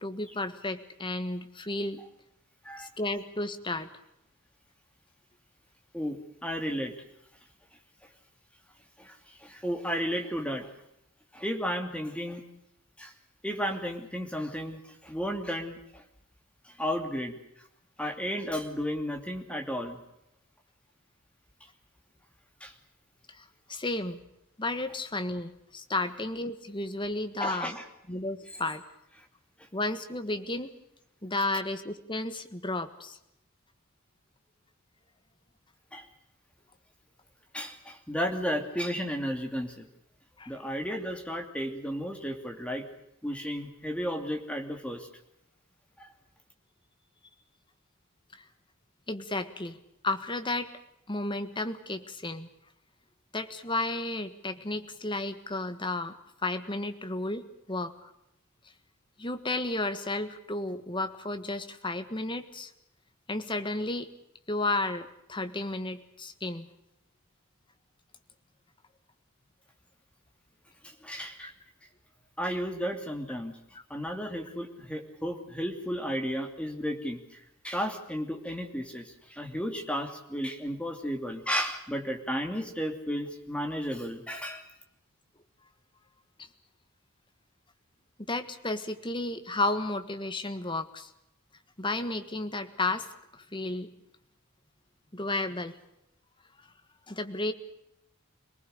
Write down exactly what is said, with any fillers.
to be perfect and feel scared to start. Oh, I relate. Oh, I relate to that. If I am thinking, if I am thinking something won't turn out great, I end up doing nothing at all. Same, but it's funny. Starting is usually the hardest part. Once you begin, the resistance drops. That's the activation energy concept. The idea the start takes the most effort, like pushing heavy object at the first. Exactly. After that, momentum kicks in. That's why techniques like uh, the five minute rule work. You tell yourself to work for just five minutes, and suddenly you are thirty minutes in. I use that sometimes. Another helpful, he- ho- helpful idea is breaking tasks into any pieces. A huge task feels impossible, but a tiny step feels manageable. That's basically how motivation works by making the task feel doable. The brain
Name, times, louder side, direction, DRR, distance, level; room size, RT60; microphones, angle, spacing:
voice 1, 0.0-2.0 2.8-3.9 23.4-24.2 24.6-27.8 28.1-28.8 29.7-30.7 31.2-33.2 40.4-40.5 48.3-48.4 49.1-49.8 50.0-50.7 51.1-52.5 53.3-56.2 56.4-57.9 59.2-62.7 63.3-64.1 64.5-66.7 71.4-71.5 86.4-86.5 88.3-91.1 91.8-93.1 93.3-93.9 95.1-95.8 97.1-97.5, left 2 dB, 25° left, 9 dB, 1.6 m, -32 dB
voice 2, 5.9-6.9 9.0-10.7 11.3-12.4 13.0-13.1 13.4-16.0 16.6-17.4 18.0-20.0 22.6-22.7 27.4-27.8 35.9-36.1 37.5-39.9 40.5-42.8 43.2-45.1 46.0-46.1 70.8-71.5 72.4-73.5 73.9-77.4 77.6-84.7, equal, 5° left, 4 dB, 2.8 m, -33 dB
26.5 x 19.5 x 6.6 m, 0.82 s
head